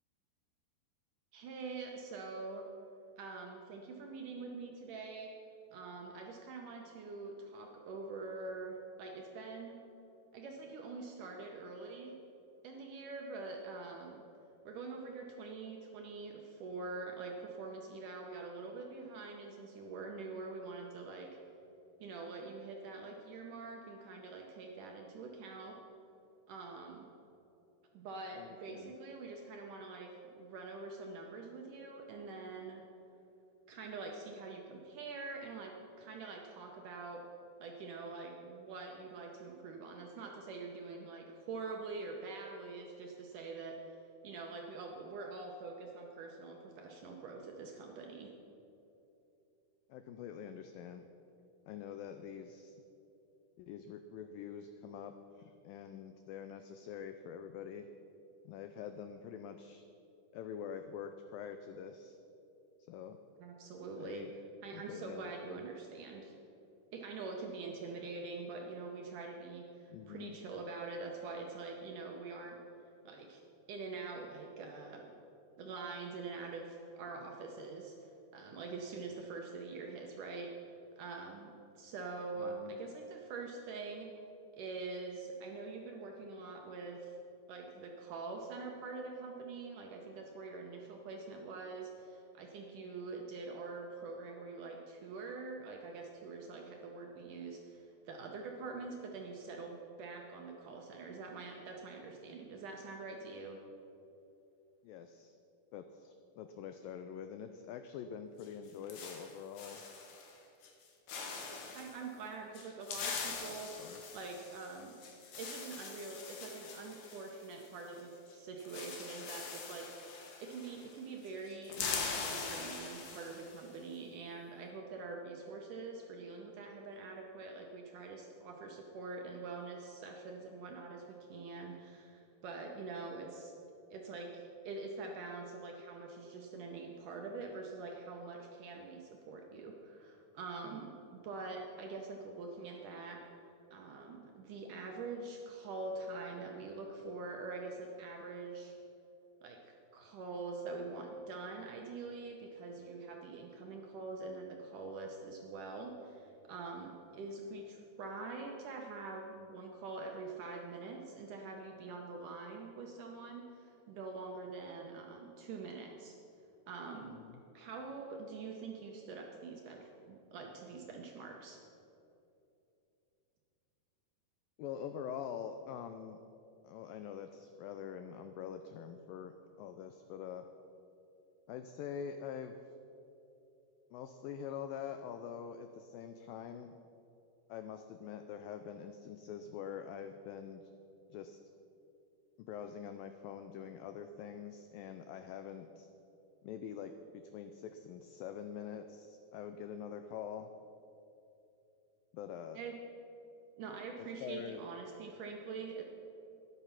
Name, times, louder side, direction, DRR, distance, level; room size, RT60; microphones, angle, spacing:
voice 1, 1.3-2.7 3.2-5.3 5.7-9.8 10.3-12.2 12.6-14.2 14.7-21.3 22.0-25.8 26.5-27.1 27.9-32.8 33.7-37.2 37.6-44.0 44.2-48.3 63.4-64.3 64.6-66.4 66.9-72.6 73.0-73.4 73.7-75.1 75.6-80.5 81.0-84.1 84.5-87.2 87.5-103.6 111.3-115.0 115.4-133.5 133.9-143.2 143.7-148.7 149.4-149.6 149.9-166.2 166.7-167.2 167.5-171.6 202.5-202.8 203.6-205.8, right 3 dB, 70° right, 2 dB, 2.0 m, -45 dB
voice 2, 28.4-28.9 49.9-51.1 51.7-52.8 53.6-57.9 58.4-59.8 60.3-62.2 62.9-63.2 64.0-64.3 64.7-65.7 69.9-70.4 82.4-82.7 104.8-105.3 105.7-109.8 113.8-114.0 167.0-167.4 174.6-176.2 176.6-180.5 181.5-182.6 183.9-186.8 187.5-190.7 191.1-191.4 192.4-195.9 196.4-200.5 202.1-202.6 204.0-204.6, left 8 dB, 85° left, 8 dB, 2.0 m, -45 dB
sound 1, 108.4-110.4 110.6-110.8 111.1-112.0 112.5-118.0 118.3-118.4 118.6-121.0 121.3-123.7, left 5 dB, 60° left, 2.5 m, -43 dB
12.5 x 10.5 x 5.8 m, 2.8 s
omnidirectional pair, 4.7 m